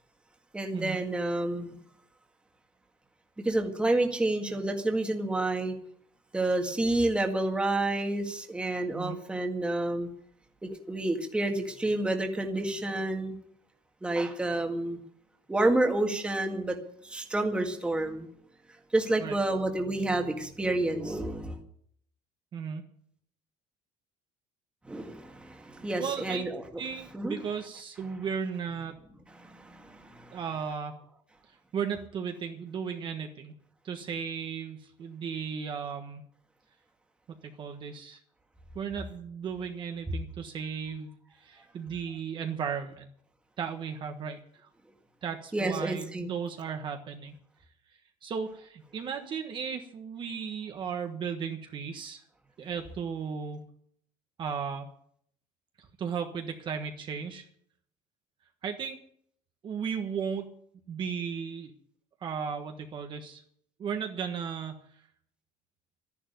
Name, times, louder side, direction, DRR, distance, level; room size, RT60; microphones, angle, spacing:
voice 1, 0.5-1.7 3.4-5.8 6.3-10.1 10.6-13.4 14.0-15.0 15.5-16.8 17.0-18.3 18.9-21.6 24.9-26.6 27.1-27.4 29.4-30.4 45.5-46.3, right 2 dB, 5° right, 3 dB, 1.8 m, -29 dB
voice 2, 22.5-22.9 26.0-26.4 26.8-29.0 30.3-31.0 31.7-33.6 33.8-36.2 37.4-38.2 38.7-43.1 43.6-44.7 45.2-47.4 48.2-52.2 52.6-53.7 54.4-54.9 55.8-57.4 58.6-59.0 59.6-60.5 60.9-61.7 62.2-63.4 63.8-64.7, right 6 dB, 35° right, 5 dB, 1.4 m, -35 dB
13.0 x 11.0 x 9.3 m, 0.65 s
cardioid pair, 160°, 14 cm